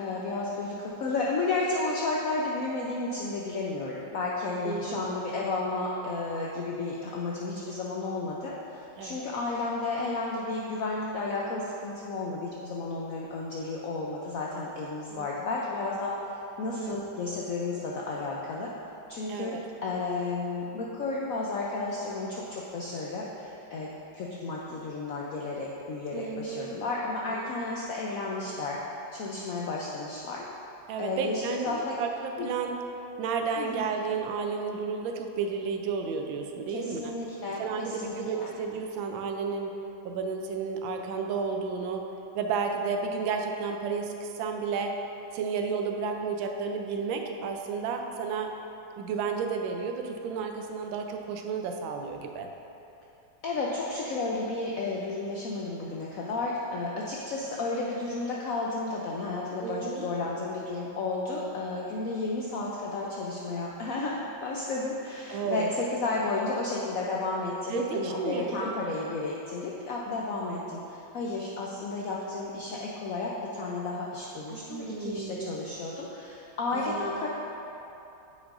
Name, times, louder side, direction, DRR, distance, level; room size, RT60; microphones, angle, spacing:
voice 1, 0.0-16.1 16.6-18.7 19.1-23.9 24.1-28.8 29.1-30.4 31.0-31.9 32.4-32.5 33.6-33.8 36.7-38.5 53.4-77.3, left 3 dB, 85° left, -3 dB, 0.7 m, -32 dB
voice 2, 4.6-5.1 9.0-9.3 15.1-15.3 16.8-17.0 19.3-19.6 26.1-26.8 27.3-27.4 30.9-32.8 33.2-37.1 37.4-39.8 40.0-42.0 42.3-45.0 45.3-48.5 49.0-52.5 59.6-60.0 65.3-65.7 67.7-68.8 74.5-75.6 76.7-77.1, right 5 dB, 90° right, 4 dB, 1.4 m, -32 dB
9.1 x 5.4 x 2.5 m, 2.9 s
omnidirectional pair, 2.1 m